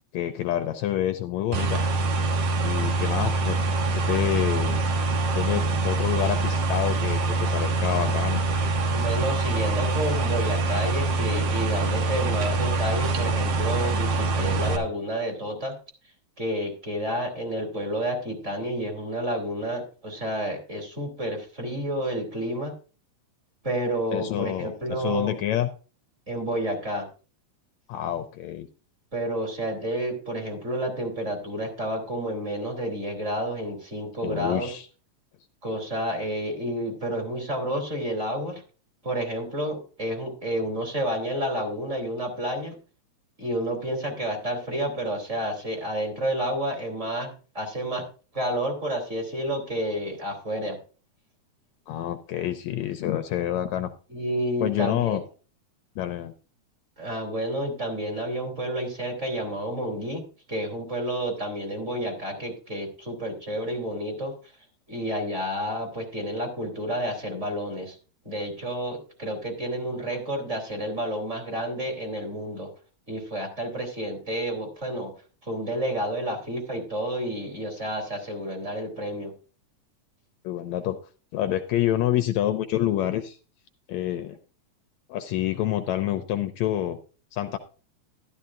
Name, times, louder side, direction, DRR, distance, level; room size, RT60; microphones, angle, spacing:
voice 1, 0.1-1.8 2.6-3.6 4.0-4.8 5.4-8.4 24.1-25.7 27.9-28.7 34.2-34.9 51.9-53.9 54.6-55.2 56.0-56.3 80.4-81.0 81.3-83.4 83.9-84.4 85.1-87.0 87.3-87.6, left 12 dB, 75° left, 9 dB, 1.9 m, -27 dB
sound 1, 1.5-14.8, right 3 dB, 60° right, 2.3 m, -25 dB
voice 2, 8.9-15.7 16.4-22.7 23.6-25.3 26.3-27.1 29.1-34.7 35.6-38.6 39.0-42.8 43.4-48.1 48.3-50.8 54.1-55.2 57.0-60.2 60.5-64.3 64.9-68.0 68.2-72.7 73.1-75.1 75.4-79.3, right 1 dB, 20° right, 2 dB, 3.8 m, -30 dB
13.0 x 12.5 x 2.6 m, 0.36 s
omnidirectional pair, 3.5 m